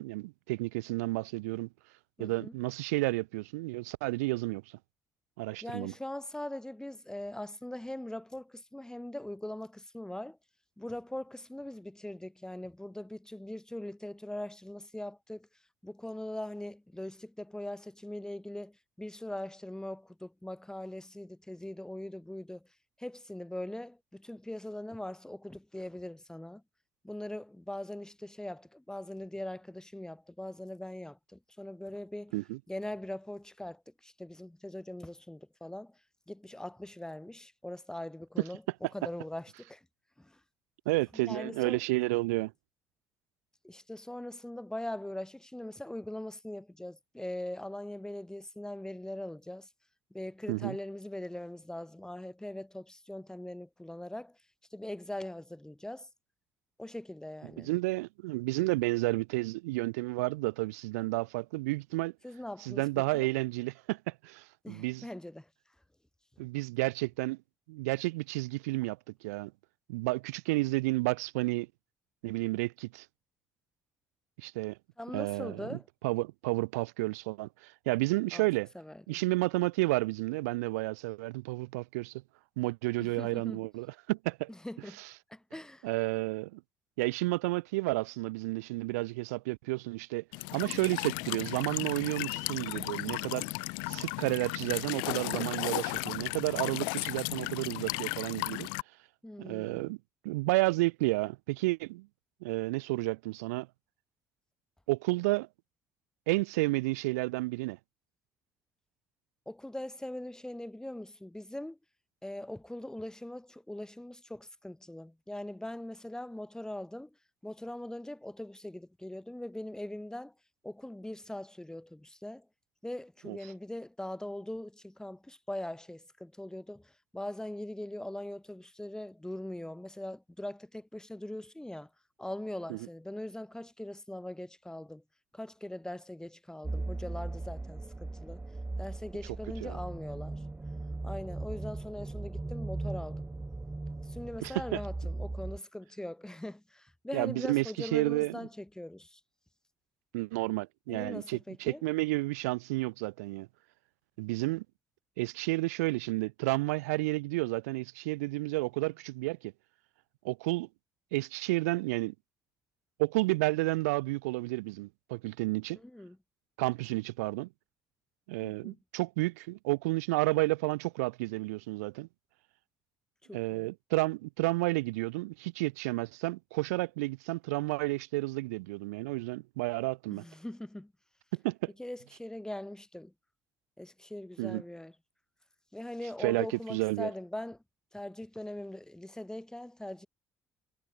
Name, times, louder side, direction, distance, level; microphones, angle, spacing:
voice 1, 0.0-1.7 2.2-4.6 5.4-5.9 32.3-32.6 40.9-42.5 50.5-50.8 57.6-62.1 62.6-65.1 66.4-67.4 67.7-69.0 69.2-69.5 69.9-71.7 72.2-73.0 74.4-74.8 75.1-75.8 76.0-78.7 79.1-82.2 82.6-84.5 85.0-85.1 85.8-86.6 87.0-90.2 90.5-93.5 93.9-98.7 99.4-100.0 100.2-102.1 102.4-103.7 104.9-105.5 106.3-107.8 123.3-123.4 132.7-132.8 139.6-139.8 144.4-144.8 147.1-148.4 150.1-153.5 154.2-154.6 155.2-159.5 160.2-160.7 161.1-162.1 163.0-165.8 166.6-167.5 168.3-172.1 173.3-180.2 181.3-181.7 184.4-184.6 186.2-187.1, right 22 dB, 75° right, 0.8 m, -31 dB
voice 2, 2.2-2.5 5.6-10.4 10.8-15.5 15.8-22.6 23.0-26.6 27.0-32.3 32.7-35.9 36.3-38.6 38.9-39.8 40.2-40.4 41.1-41.8 43.6-49.7 50.1-54.3 54.7-56.1 56.8-57.7 62.2-62.8 63.1-63.3 64.6-65.5 75.0-75.8 78.3-78.5 78.7-79.2 83.0-83.6 84.5-85.0 85.3-85.9 99.2-99.9 109.5-111.8 112.2-117.1 117.4-120.3 120.6-122.5 122.8-131.9 132.2-135.0 135.3-138.4 138.8-140.4 141.0-143.3 144.0-149.2 150.9-151.8 165.7-166.2 168.4-168.8 173.3-173.7 180.1-180.9 181.8-183.1 183.8-184.9 185.7-187.6 187.9-190.1, left 1 dB, 10° left, 3.9 m, -41 dB
Walk footsteps / Chirp tweet / Stream, 90.3-98.8, left 34 dB, 70° left, 0.4 m, -35 dB
sound 1, 136.6-145.6, right 2 dB, 15° right, 1.0 m, -38 dB
figure-of-eight pair, 50°, 8 cm